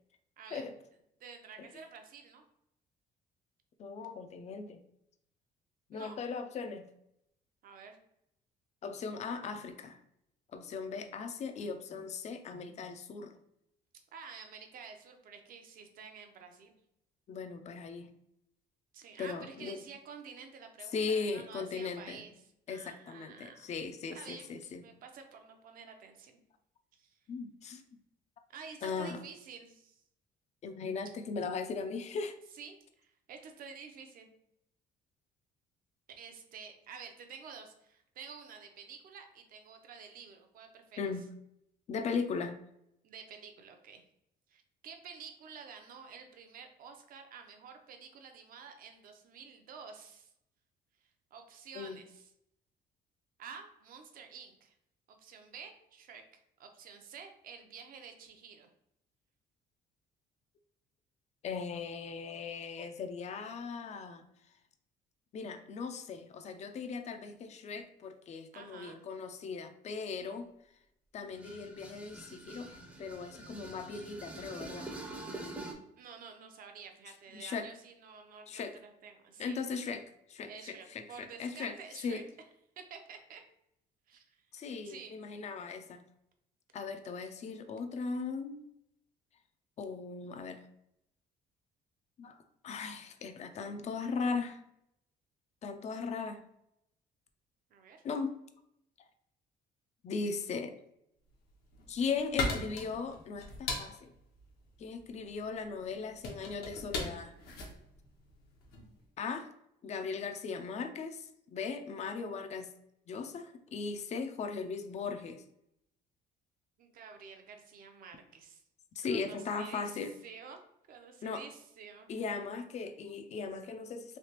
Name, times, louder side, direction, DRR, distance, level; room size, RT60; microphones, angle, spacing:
voice 1, 1.2-2.4 5.9-6.2 7.6-8.0 14.1-16.8 18.9-23.7 24.1-26.4 26.9-27.2 28.5-30.0 32.5-34.3 36.1-41.0 43.0-44.0 44.5-50.3 51.3-52.3 53.4-54.7 55.1-56.2 56.6-58.7 68.5-69.0 76.0-79.6 80.5-82.2 82.8-83.4 84.1-84.5 84.8-85.2 97.7-98.0 116.8-118.6 119.0-120.6 120.9-122.1, right 6 dB, 60° right, 5 dB, 0.6 m, -50 dB
voice 2, 3.8-4.8 5.9-6.9 8.8-10.0 10.5-13.3 17.3-18.1 19.2-19.8 20.9-22.2 22.7-24.8 27.3-27.8 28.8-29.2 30.6-32.3 41.0-41.3 41.9-42.6 51.7-52.0 61.4-64.2 65.3-70.5 71.1-74.9 77.3-77.7 78.5-78.8 79.4-81.8 82.0-82.2 84.5-86.0 86.7-88.7 89.8-90.6 92.2-94.6 95.6-96.4 98.0-98.4 100.0-100.7 101.9-104.1 104.8-107.3 109.2-109.5 109.8-112.7 113.1-115.4 119.0-120.1 121.2-121.4 122.1-124.2, left 5 dB, 40° left, 8 dB, 0.4 m, -38 dB
sound 1, 71.3-75.7, right 2 dB, 10° right, 0.6 m, -45 dB
sound 2, 101.5-108.9, left 2 dB, 75° left, 0.9 m, -39 dB
3.3 x 2.8 x 2.9 m, 0.79 s
cardioid pair, 110°, 17 cm